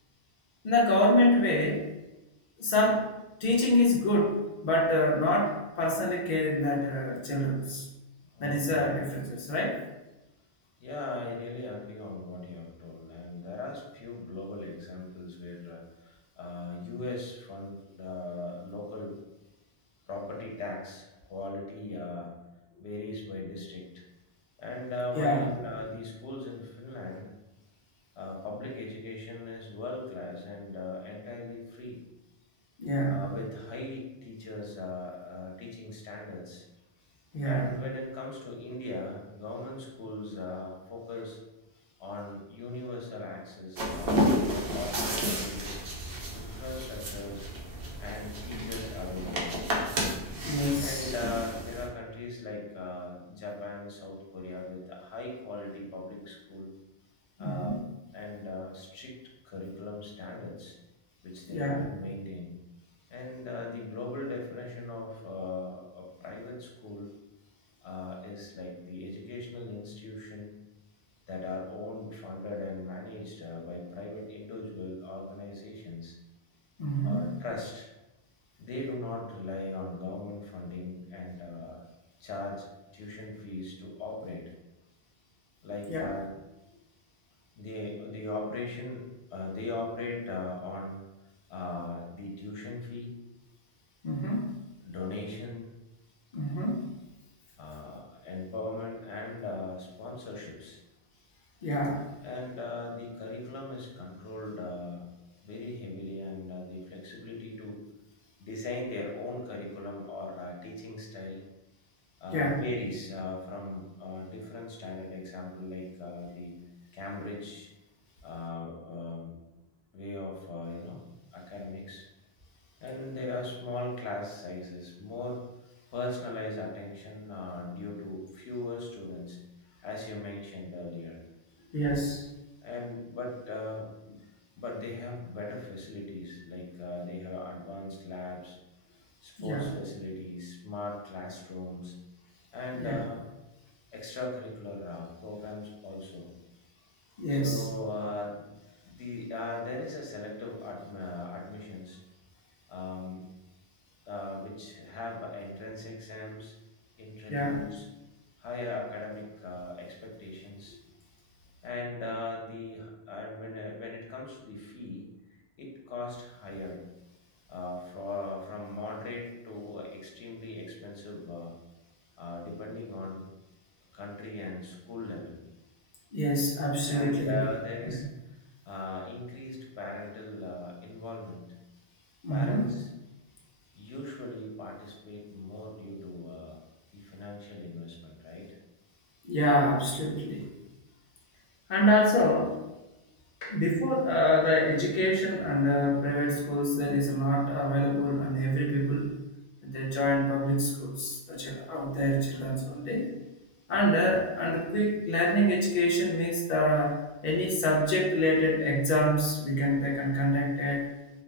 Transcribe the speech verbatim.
In the government way, some teaching is good, but uh, not personally caring that uh, children's. That is the differences, right? Yeah, I really agree on what you have told, and there are few global examples where uh, uh, U S fund uh, local property tax quality uh, varies by district, and uh, while Yeah, in uh, the schools in Finland, uh, public education is world class and uh, entirely free, yeah, uh, with high teachers uh, uh, teaching standards. And yeah, when it comes to India, government schools uh, focus on universal access, uh, top facilities, infrastructures, and teachers availability. And yes, uh, there are countries like uh, Japan, South Korea with high quality public school uh, and uh, strict curriculum standards, which they yeah, maintain. And uh, the global definition of uh, a private school uh, is like the educational institution that are owned, funded, and managed uh, by private individual organizations or trust. They do not rely on government funding and uh, charge tuition fees to operate. Like yeah, uh, the the operation, uh, they operate uh, on uh, the tuition fee, donation, uh, empowerment, and uh, sponsorships. yeah, And uh, the curriculum is controlled uh, very heavily, and uh, the flexibility to design their own curriculum or uh, teaching style uh, yeah, varies uh, from uh, different standard. Example like uh, the Cambridge uh, um, way of uh, you know academics. And there are small class sizes, more personalized attention uh, due to fewer students, as you mentioned earlier. yes, And but uh, but they have better facilities, like uh, they have advanced labs, sports yeah, facilities, smart classrooms, and yeah, uh, extracurricular uh, programs also. yes, So uh, the uh, there is a selective adm- uh, admissions, um, uh, which have entrance exams, yeah, interviews, higher academic uh, expectations, and uh, the and when uh, when it comes to the fee, it cost higher, uh, for, from moderate to extremely expensive, uh, uh, depending on country and school level. yes, And uh, absolutely. there is uh, increased parental uh, involvement. Parents usually participate more due to uh, the financial investment, right? Yeah, absolutely. And also, before uh, the education and uh, private schools, that is not available, and every people they join public schools, the child of their children only. And uh, and quick learning education means the any subject related exams we can they can conduct it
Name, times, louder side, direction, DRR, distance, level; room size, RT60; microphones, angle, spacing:
voice 1, 0.6-1.9 2.6-3.1 3.4-7.9 8.4-9.8 25.1-25.5 32.8-33.3 37.3-37.7 50.4-51.1 57.4-57.8 61.5-61.8 76.8-77.3 85.9-86.1 94.0-94.6 96.3-96.9 101.6-102.1 112.3-112.6 131.7-132.3 139.4-139.8 142.7-143.0 147.2-147.7 157.3-157.6 176.1-177.4 177.8-178.0 182.2-182.7 189.2-190.5 191.7-192.6 193.5-199.2 199.6-203.1 203.7-210.9, left 1 dB, 55° left, -2 dB, 0.6 m, -26 dB
voice 2, 8.3-9.0 10.8-19.1 20.1-22.3 22.7-24.0 24.6-27.3 28.2-32.0 33.1-36.6 37.4-41.4 42.0-45.8 46.3-47.5 48.0-49.8 50.8-56.7 57.4-57.8 58.1-59.2 59.4-60.8 61.2-62.5 63.1-67.1 67.8-70.6 71.3-76.2 77.0-77.9 78.6-81.8 82.2-82.7 82.9-84.4 85.6-86.3 87.6-91.0 91.5-93.1 94.8-95.7 97.6-100.8 102.2-107.8 108.4-111.4 112.2-116.5 116.9-117.7 118.2-119.4 119.9-121.0 121.3-122.1 122.8-125.4 125.9-129.4 129.8-131.2 131.5-131.7 132.6-134.2 134.6-138.6 139.2-141.9 142.5-143.2 143.9-146.3 147.3-148.6 148.9-152.0 152.7-153.3 154.1-156.5 157.0-157.9 158.4-160.8 161.6-165.1 165.6-166.8 167.5-171.5 172.2-173.2 173.9-175.4 176.9-178.1 178.7-181.5 182.3-182.9 183.7-186.6 186.9-188.6 193.4-193.6, left 2 dB, 80° left, 0 dB, 0.9 m, -39 dB
sound 1, 43.8-51.9, equal, 65° right, 0.8 m, -32 dB
2.3 x 2.2 x 3.3 m, 0.99 s
omnidirectional pair, 1.1 m